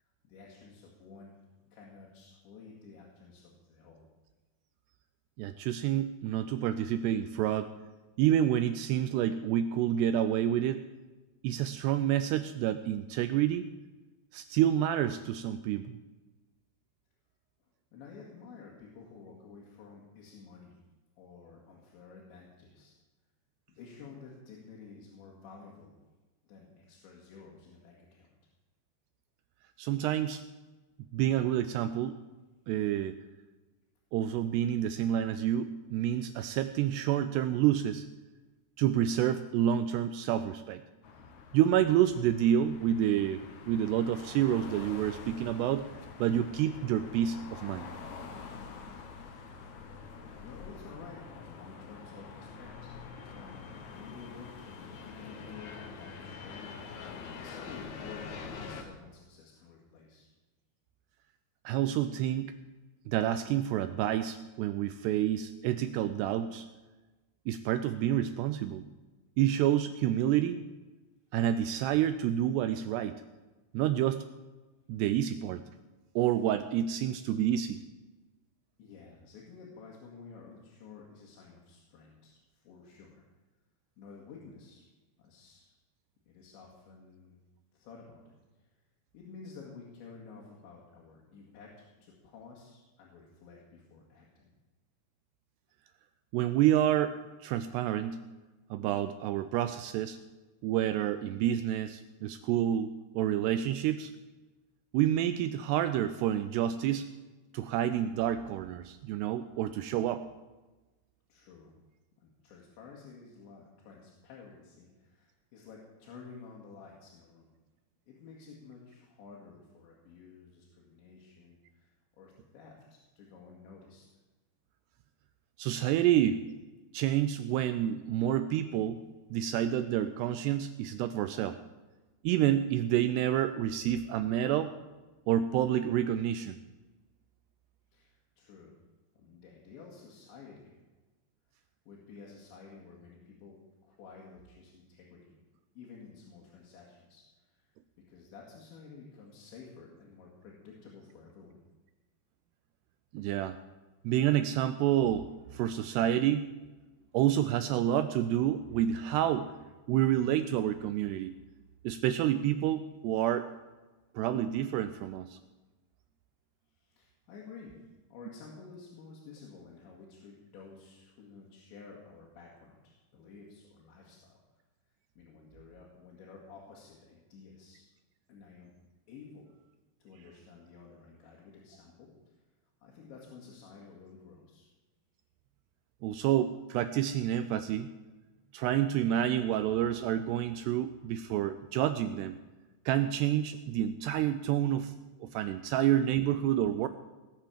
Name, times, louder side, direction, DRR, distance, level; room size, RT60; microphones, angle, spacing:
voice 1, 0.2-1.3 1.6-4.1 17.9-20.8 21.2-23.0 23.7-25.9 26.4-28.4 50.2-52.9 53.3-60.3 78.8-83.2 84.0-84.8 85.2-85.7 86.3-87.4 87.7-88.6 89.1-94.5 111.3-111.7 112.2-117.5 118.1-124.2 137.9-138.8 139.2-140.8 141.9-145.3 145.8-147.7 148.1-151.6 166.7-167.8 168.1-174.4 175.2-177.9 178.3-178.7 179.1-179.5 180.0-182.4 182.8-184.7, left 5 dB, 85° left, -3 dB, 4.3 m, -52 dB
voice 2, 5.4-7.7 8.2-10.8 11.4-13.7 14.3-16.0 29.8-30.4 31.1-32.2 32.7-33.2 34.1-38.1 38.8-40.8 41.5-43.4 43.7-45.9 46.2-47.9 61.7-62.5 63.1-66.7 67.5-68.8 69.4-70.6 71.3-73.2 73.7-74.3 74.9-75.6 76.2-77.8 96.3-98.2 98.7-100.2 100.6-104.1 104.9-107.1 107.5-110.3 125.6-126.4 126.9-129.0 129.3-131.6 132.2-134.7 135.3-136.6 153.1-153.6 154.0-156.5 157.1-159.5 159.9-161.3 161.8-163.5 164.2-165.4 186.0-187.9 188.5-192.4 192.9-194.9 195.2-196.9, right 11 dB, 80° right, 11 dB, 2.5 m, -28 dB
sound 1, 41.0-58.8, left 5 dB, 65° left, 1.8 m, -45 dB
19.0 x 6.9 x 7.4 m, 1.2 s
omnidirectional pair, 5.2 m